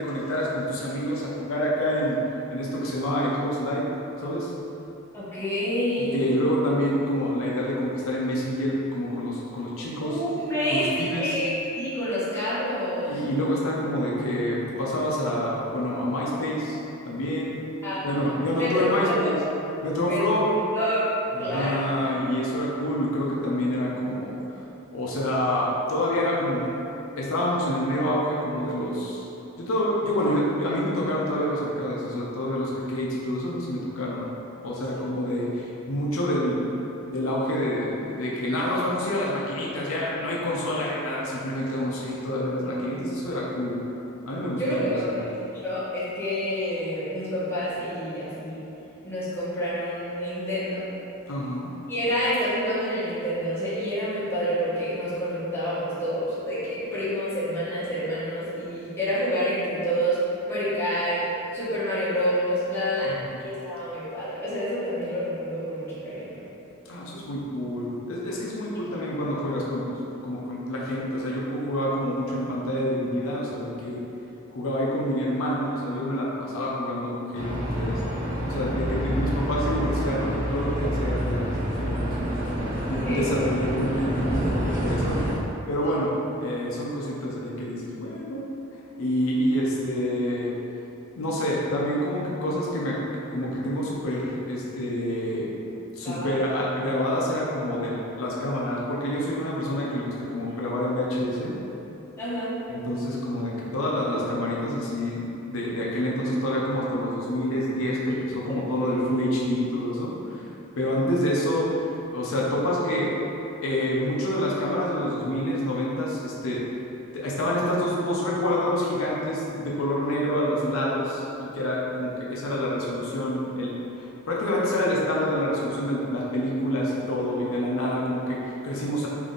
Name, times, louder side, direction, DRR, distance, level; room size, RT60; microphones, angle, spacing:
voice 1, 0.0-2.2 2.5-3.8 4.2-4.5 6.0-10.2 10.7-11.3 13.1-16.8 17.1-17.6 18.0-19.4 19.8-20.5 21.3-24.4 24.9-26.8 27.2-29.3 29.6-34.2 34.6-36.6 37.1-43.8 44.3-45.2 51.3-51.7 63.0-63.4 66.9-70.0 70.2-74.0 74.5-78.0 78.5-85.2 85.7-86.1 86.4-88.4 89.0-90.5 91.2-93.0 93.3-95.5 96.0-101.5 102.7-105.2 105.5-110.4 110.8-113.1 113.6-116.6 117.1-123.7 124.0-129.1, equal, 80° left, -5 dB, 0.6 m, -27 dB
voice 2, 5.1-6.3 9.8-13.2 17.8-19.3 20.1-20.2 20.7-21.0 21.4-21.8 42.8-43.0 44.6-48.6 49.0-50.8 51.9-60.2 60.5-61.2 61.5-63.1 63.4-66.4 82.9-83.4 96.0-96.5 102.2-102.5 108.1-108.2 108.7-108.9 111.0-111.1, equal, 10° left, -11 dB, 1.0 m, -28 dB
sound 1, 77.3-85.4, equal, 15° right, 1.3 m, -28 dB
3.5 x 2.7 x 3.8 m, 2.9 s
head